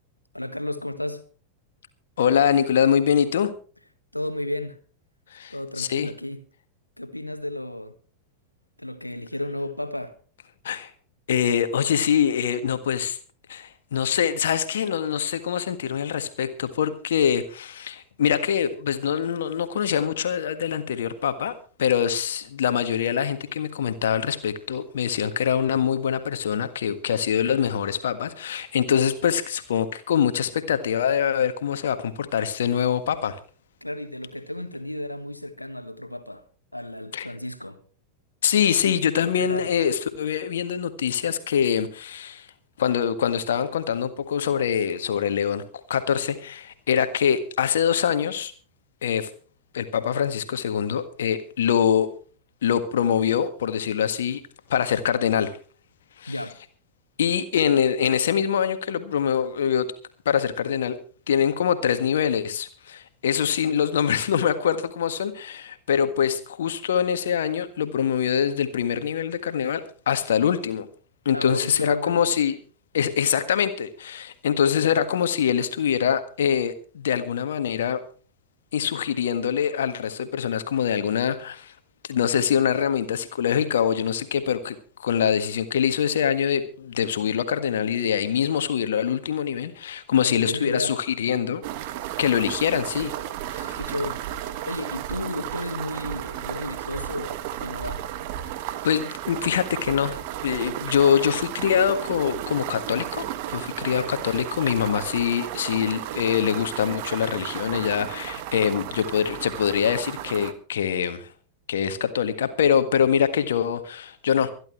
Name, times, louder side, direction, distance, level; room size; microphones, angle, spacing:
voice 1, 0.3-1.2 4.1-4.8 5.5-6.4 7.0-7.9 8.8-10.2 33.8-36.4 36.7-37.8 39.3-39.7 56.3-56.6 71.3-72.3 90.2-91.0 93.8-98.0 103.8-104.1, left 1 dB, 85° left, 1.6 m, -33 dB
voice 2, 2.2-3.5 5.3-6.1 10.6-10.9 11.3-13.2 13.5-21.5 21.8-33.4 37.1-37.3 38.4-42.5 42.8-45.6 45.9-48.5 49.0-49.3 49.7-52.1 52.6-54.4 54.7-55.5 56.2-56.3 57.2-59.9 60.2-60.9 61.3-70.9 71.2-72.6 72.9-78.0 78.7-81.7 82.1-91.6 92.2-93.1 93.5-93.7 98.8-111.3 111.7-114.5, left 8 dB, 60° left, 1.6 m, -24 dB
sound 1, 91.6-110.5, right 12 dB, 50° right, 1.4 m, -34 dB
24.5 x 11.5 x 3.2 m
figure-of-eight pair, 90°, 0 cm